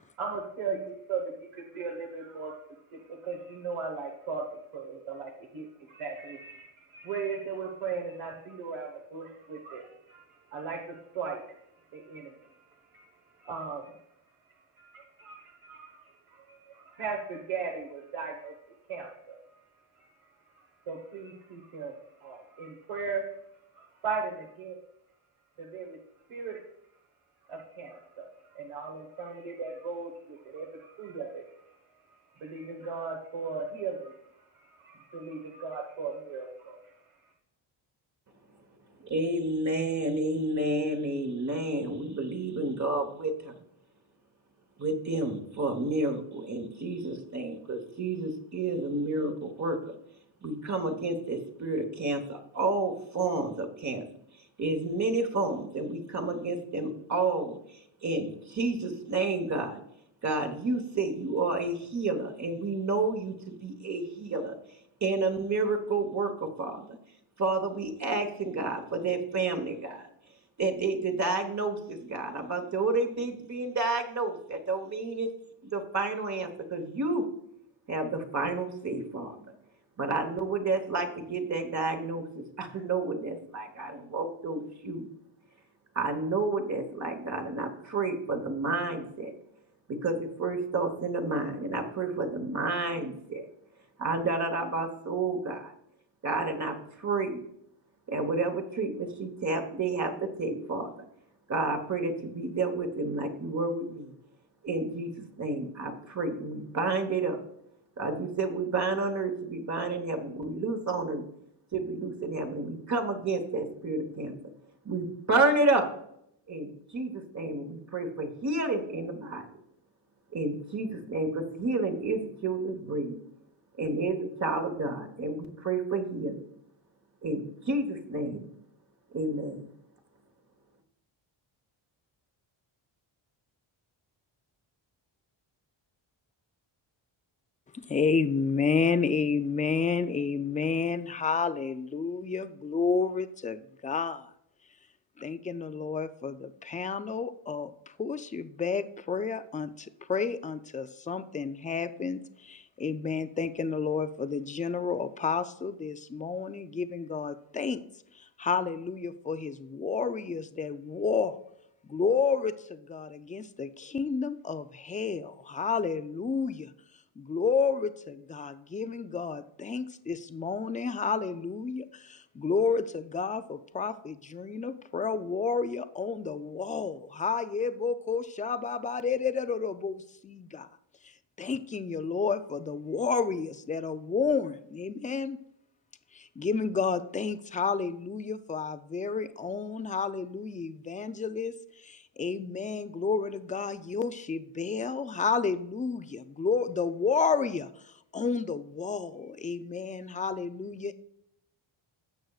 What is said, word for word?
I'ma tell you so that you can be a little bit more specific because you know I like talking prayers. I like to hit exactly where it is that we're praying and not beat around the bush with it. I like to strike the enemy. Um, Pastor Gaddy was diagnosed with cancer. So please keep him uh, in prayer, fighting against the very spirit of cancer and all infirmity that goes with it, every fruit of it. Believing God for healing, believing God for a miracle. Amen, amen, amen. We believe in God with her, with them for a miracle in Jesus' name, because Jesus is a miracle worker. We come against that spirit of cancer, all forms of cancer. There's many forms, and we come against them all in Jesus' name, God. God, you say you are a healer, and we know you to be a healer and a miracle worker, Father. Father, we asking, God, for their family, God, that they, the diagnosis, God, about though they be being diagnosed, that don't mean it's the final answer, because you have the final say, Father. But I know what that's like to get that diagnosis. I know what that's like. I walk those shoes. I know what that's like, God, and I pray for the mindset, because it first starts in the mind, and I pray for the mindset. I da da da about soul, God. God, and I pray that whatever treatment she tap, they have to take, Father. God, I pray that you be there with them like you were with me. In Jesus' name, I pray. We bind it up. God, you said we bind on earth to be bind in heaven. When we loose on earth to be loose in heaven. We come against that spirit of cancer. We burn it up in Jesus' name. We pray for healing in the body. In Jesus' name, because healing is the children's bread and is a child of God. And we pray for healing. In Jesus' name, amen. Amen, amen, amen. Hallelujah. Glory to God. Thanking the Lord for the panel of push your back prayer unto pray until something happens. Amen. Thanking the Lord for the general apostle this morning, giving God thanks. Hallelujah, for his warriors that war. Glory to God against the kingdom of hell. Hallelujah. Glory to God, giving God thanks this morning. Hallelujah. Glory to God for Prophet Drina, prayer warrior on the wall. Thanking you, Lord, for the warriors that are warring. Amen. Giving God thanks, hallelujah, for our very own, hallelujah, evangelist. Amen. Glory to God. Yoshibel. Hallelujah. Glory, the warrior on the wall. Amen. Hallelujah.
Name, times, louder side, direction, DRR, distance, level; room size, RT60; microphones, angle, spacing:
voice 1, 0.2-14.0 14.5-18.6 18.9-19.6 20.0-23.3 23.7-24.8 25.6-26.0 26.3-26.6 27.4-31.8 32.1-37.1, right 5 dB, 85° right, 0 dB, 1.4 m, -38 dB
voice 2, 39.1-43.5 44.8-49.9 50.4-54.0 54.6-57.6 58.0-59.8 60.2-64.5 65.0-67.0 67.4-70.0 70.6-75.3 75.7-77.2 77.9-79.5 80.0-85.1 85.9-89.3 90.0-93.4 94.0-95.7 96.2-97.4 98.1-100.9 101.5-104.1 104.6-105.1 105.4-107.4 108.0-111.2 111.7-114.3 114.8-115.9 116.5-119.5 120.3-123.2 123.8-126.4 127.2-128.4 129.1-129.7, right 3 dB, 35° right, 4 dB, 1.2 m, -30 dB
voice 3, 137.7-144.2 145.2-147.7 148.0-157.8 158.4-161.4 161.9-166.7 167.2-180.7 181.4-185.4 186.2-191.5 191.8-197.7 198.1-200.9, left 5 dB, 20° left, 11 dB, 0.3 m, -30 dB
16.5 x 6.4 x 2.4 m, 0.75 s
cardioid pair, 120°, 50 cm